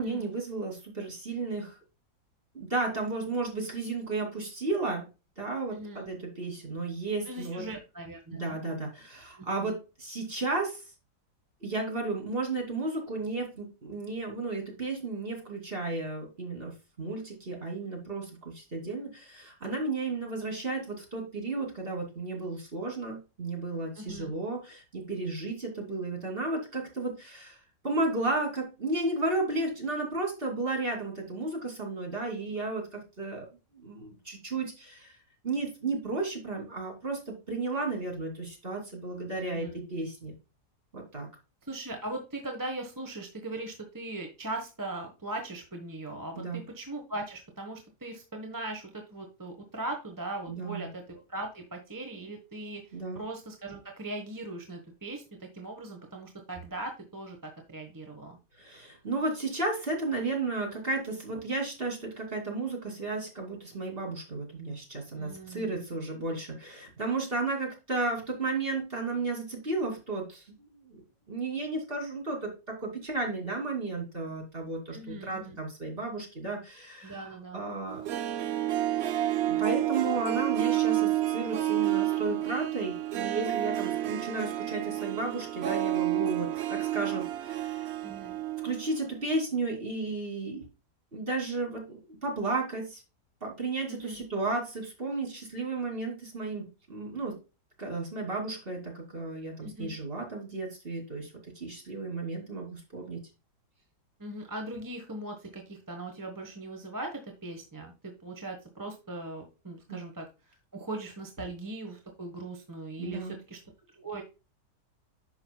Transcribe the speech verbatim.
мне не вызвало суперсильных... Да, там, может быть, слезинку я пустила, да, вот под Мгм. эту песню, но Ну, если за вот сюжет, наверное, да? да-да-да. А Мгм. вот сейчас, я говорю, можно эту музыку не в не ну, эту песню не включая именно в мультики, а именно просто включить отдельно. Она меня именно возвращает вот в тот период, когда вот мне было сложно, мне было Мгм. тяжело, не пережить это было. И вот она вот как-то вот помогла, как я не говорю облегче, но она просто была рядом, вот эта музыка со мной, да, и я вот как-то, м, чуть-чуть не не проще прям, а просто приняла, наверное, эту ситуацию благодаря Мгм. этой песне. Вот так. Слушай, а вот ты, когда её слушаешь, ты говоришь, что ты часто плачешь под неё. А вот ты Да. почему плачешь? Потому что ты вспоминаешь вот эту вот утрату, да, вот боль Да. от этой утраты и потери, или ты Да. просто, скажем так, реагируешь на эту песню таким образом, потому что тогда ты тоже так отреагировала? Ну, вот сейчас это, наверно, какая-то с вот я считаю, что это какая-то музыка, связь как будто с моей бабушкой. Вот у меня сейчас она М. ассоциируется уже больше. Потому что она как-то в тот момент, она меня зацепила в тот, не я не скажу, ну, тот такой печальный, да, момент, э, того, то, что Мгм, утрата мгм. там своей бабушки, да. Да-да-да. А поэтому она у меня щас ассоциируется именно с той утратой. И если я там с начинаю скучать о своей бабушке, да, я могу, вот так скажем Мгм. включить эту песню и даже вот поплакать, по принять эту Мгм. ситуацию, вспомнить счастливые моменты с моим, м, ну, ка с моей бабушкой, так как, э, я там с ней Мгм. жила там в детстве. То есть вот такие счастливые моменты могу вспомнить. Мгм. А других эмоций каких-то она у тебя больше не вызывает, эта песня? Ты, получается, просто, ну, М. скажем так, уходишь в ностальгию, в такую грустную, или Да. всё-таки что-то другое?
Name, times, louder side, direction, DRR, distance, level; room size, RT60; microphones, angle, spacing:
voice 1, 0.0-1.7 2.5-5.0 5.4-7.6 8.3-10.8 11.6-27.6 27.8-32.8 33.2-33.5 33.7-35.1 35.4-40.3 40.9-41.3 46.4-46.6 50.5-50.9 52.9-53.2 58.6-70.4 70.8-71.0 71.3-77.2 77.5-78.0 79.4-87.9 88.6-90.6 91.1-93.0 93.4-97.4 97.8-101.3 101.6-103.2 109.9-110.0 113.0-113.4, right 3 dB, 35° right, 0 dB, 2.9 m, -33 dB
voice 2, 5.7-6.1 7.2-8.6 9.4-9.8 24.0-24.3 39.3-39.8 41.7-58.4 65.2-65.8 74.9-75.6 77.0-77.6 88.0-88.4 93.9-94.2 99.6-100.0 104.2-110.3 110.7-113.6 113.9-114.2, right 2 dB, 15° right, 2 dB, 1.1 m, -40 dB
Harp, 77.9-88.9 89.2-89.3, right 14 dB, 70° right, 0.6 m, -30 dB
10.5 x 6.5 x 2.2 m, 0.30 s
omnidirectional pair, 1.8 m